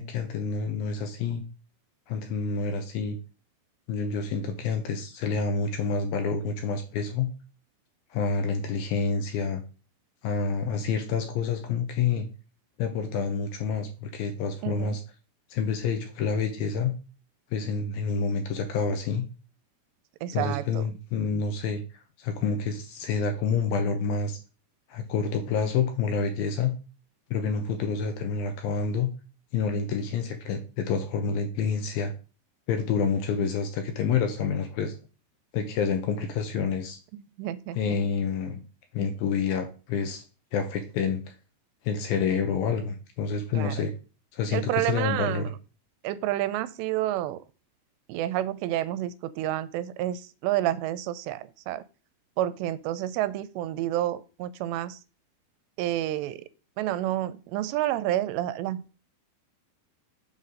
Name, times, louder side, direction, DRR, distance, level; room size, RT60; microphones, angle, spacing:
voice 1, 0.0-1.4 2.1-3.2 3.9-7.3 8.1-9.6 10.2-12.3 12.8-15.0 15.5-16.9 17.5-19.3 20.3-21.8 22.2-24.4 24.9-26.7 27.3-29.1 29.5-32.1 32.7-34.9 35.5-37.0 37.7-38.6 38.9-40.2 40.5-41.2 41.8-43.9 44.3-45.5, left 5 dB, 75° left, 6 dB, 2.4 m, -28 dB
voice 2, 14.6-15.0 20.2-20.8 37.4-37.8 43.5-43.7 44.5-45.5 46.0-47.4 48.1-51.8 52.4-55.0 55.8-56.5 56.8-58.8, right 13 dB, 90° right, 15 dB, 2.8 m, -29 dB
7.1 x 4.1 x 6.3 m, 0.34 s
omnidirectional pair, 4.9 m